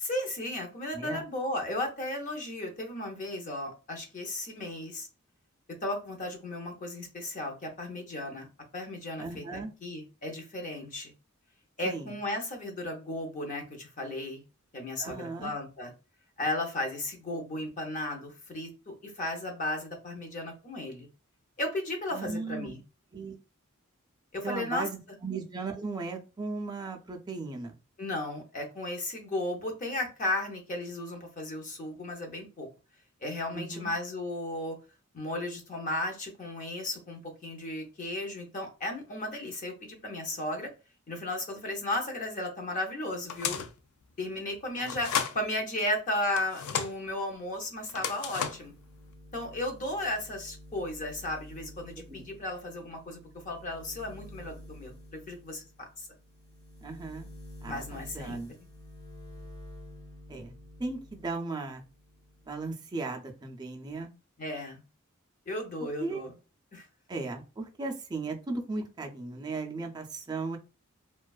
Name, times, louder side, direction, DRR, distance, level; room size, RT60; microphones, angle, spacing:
voice 1, 0.0-5.1 5.8-8.5 8.7-11.1 11.8-14.4 14.7-15.9 16.4-21.1 21.6-22.8 24.3-24.9 28.0-32.7 33.2-34.8 35.1-40.7 41.1-43.7 44.2-48.7 49.3-53.2 53.4-56.1 57.7-58.4 64.4-64.8 65.5-66.3 66.7-66.9, left 1 dB, 40° left, 3 dB, 0.6 m, -35 dB
voice 2, 9.2-9.7 11.8-12.1 15.0-15.5 22.1-22.7 23.1-23.4 24.4-27.8 33.5-33.9 44.8-45.0 52.1-52.3 56.8-57.3 57.6-58.5 60.3-60.5 60.8-61.8 62.5-64.1 66.0-66.3 67.1-70.6, right 3 dB, 20° right, 2 dB, 0.4 m, -36 dB
sound 1, 43.3-43.8 44.8-45.4 46.4-46.9 47.9-48.7, left 7 dB, 90° left, 0.4 m, -32 dB
sound 2, 48.4-61.4 61.7-62.7, left 1 dB, 55° left, 1.2 m, -49 dB
2.4 x 2.2 x 2.2 m, 0.31 s
head